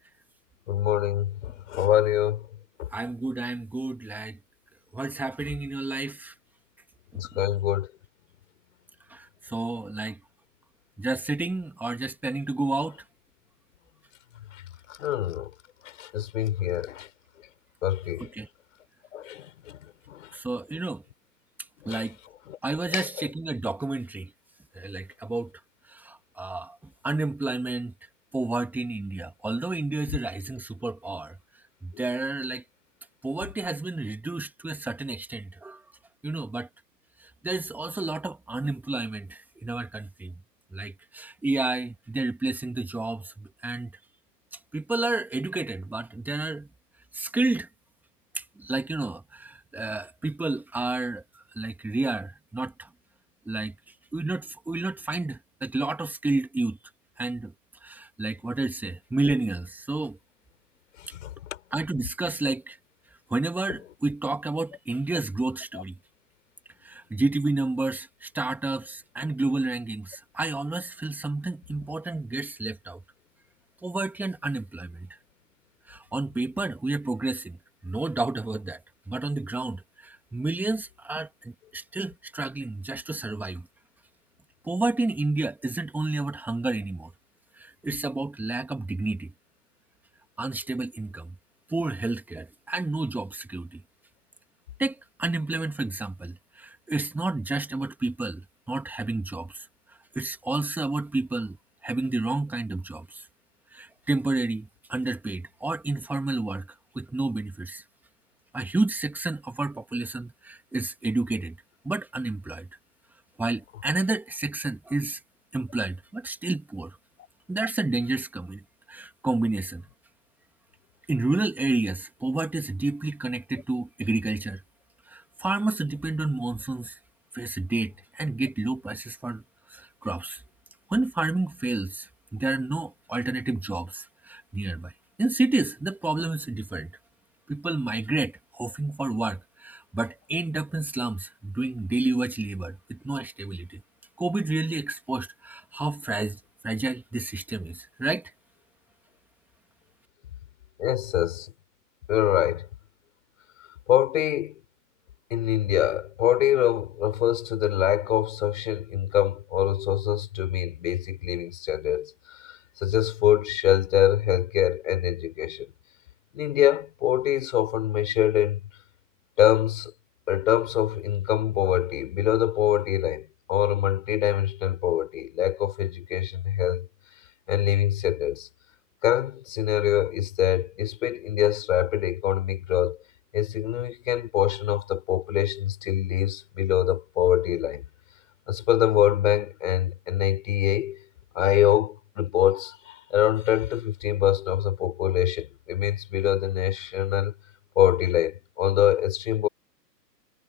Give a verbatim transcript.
Good morning. How are you? I'm good, I'm good. Like, what's happening in your life? It's going good. So, like, just sitting or just planning to go out? No, no, no. Just being here. Okay. Okay. So, you know, like, I was just checking a documentary, uh, like, about uh, unemployment, poverty in India. Although India is a rising superpower, there are, like, poverty has been reduced to a certain extent, you know, but there's also a lot of unemployment in our country. Like A I, they're replacing the jobs, and people are educated, but there are skilled, like you know, uh, people are like rare, not like we will not we will not find like lot of skilled youth and like what I say millennials. So I had to discuss like whenever we talk about India's growth story, G T B numbers, startups, and global rankings, I always feel something important gets left out. Poverty and unemployment. On paper, we are progressing, no doubt about that. But on the ground, millions are still struggling just to survive. Poverty in India isn't only about hunger anymore, it's about lack of dignity, unstable income, poor healthcare, and no job security. Take unemployment for example. It's not just about people not having jobs, it's also about people having the wrong kind of jobs, temporary, underpaid, or informal work with no benefits. A huge section of our population is educated but unemployed, while another section is employed but still poor. That's a dangerous combi- combination. In rural areas, poverty is deeply connected to agriculture. Farmers depend on monsoons, face debt, and get low prices for crops. When farming fails, there are no alternative jobs nearby. In cities, the problem is different. People migrate hoping for work but end up in slums doing daily wage labor with no stability. COVID really exposed how fras- fragile this system is, right? Yes, yes. You're right. Poverty in India. Poverty re- refers to the lack of sufficient income or resources to meet basic living standards, such as food, shelter, healthcare, and education. In India, poverty is often measured in terms uh, terms of income poverty below the poverty line or multidimensional poverty, lack of education, health, and living standards. Current scenario is that despite India's rapid economic growth, a significant portion of the population still lives below the poverty line. As per the World Bank and N I T A, I O G reports around ten to fifteen percent of the population remains below the national poverty line, although extreme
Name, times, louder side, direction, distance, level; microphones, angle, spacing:
voice 1, 0.7-2.5 2.8-2.9 7.1-7.9 14.5-14.6 14.9-15.5 15.8-17.1 17.8-18.3 19.1-19.8 20.1-20.3 21.9-22.0 22.5-22.6 22.9-23.1 31.9-32.0 61.0-61.3 65.7-65.8 150.8-151.5 152.1-152.7 153.9-154.6 155.3-165.7 166.3-168.6 169.4-169.9 170.3-176.9 177.5-178.5 179.0-183.0 183.3-187.8 188.5-191.0 191.3-197.3 197.8-199.5, left 12 dB, 50° left, 5.6 m, -24 dB
voice 2, 2.9-4.4 4.9-6.3 9.1-10.2 11.0-13.0 18.2-18.5 20.3-21.0 21.8-22.2 22.6-24.3 24.7-25.5 25.9-26.8 27.0-27.9 28.3-31.3 31.8-32.6 33.2-35.8 36.2-36.7 37.2-40.3 40.7-43.9 44.5-46.7 47.1-47.7 48.3-51.2 51.6-52.9 53.5-53.7 54.1-56.8 57.2-57.5 57.8-60.2 61.7-62.8 63.3-65.9 66.8-73.0 73.8-75.1 75.9-77.6 77.8-78.8 79.1-83.7 84.6-87.1 87.6-89.3 90.4-91.3 91.7-93.8 94.8-99.7 100.1-101.6 101.8-103.2 103.7-106.7 106.9-107.8 108.5-111.5 111.8-112.7 113.4-115.2 115.5-117.0 117.5-118.6 118.9-119.8 121.1-124.6 125.1-127.0 127.3-129.4 129.7-130.4 130.9-134.9 135.2-136.9 137.5-143.8 144.2-148.2, right 2 dB, 5° right, 2.7 m, -30 dB
hypercardioid pair, 135°, 50 cm